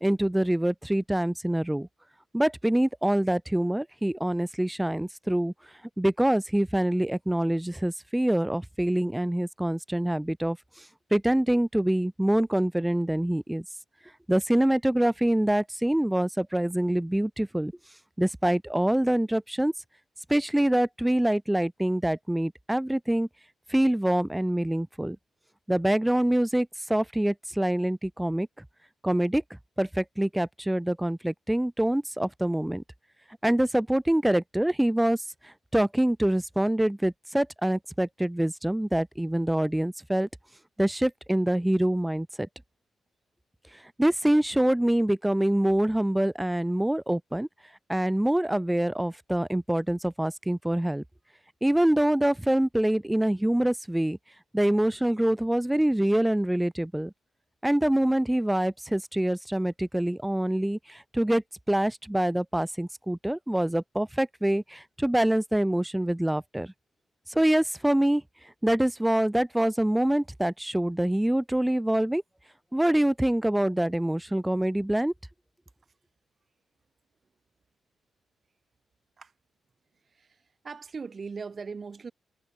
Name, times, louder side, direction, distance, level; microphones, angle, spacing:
voice 1, 0.0-1.9 2.3-5.5 6.0-10.6 11.1-13.6 14.3-17.7 18.2-19.7 20.3-23.3 23.7-25.2 25.7-28.5 29.0-29.4 29.8-32.8 33.4-40.3 40.8-42.5 44.0-47.5 47.9-51.0 51.6-54.2 54.5-57.1 57.6-66.7 67.3-68.2 68.6-72.2 72.7-75.1, right 1 dB, 10° right, 0.7 m, -25 dB
voice 2, 80.0-82.1, right 5 dB, 45° right, 7.4 m, -40 dB
cardioid pair, 65°, 0 cm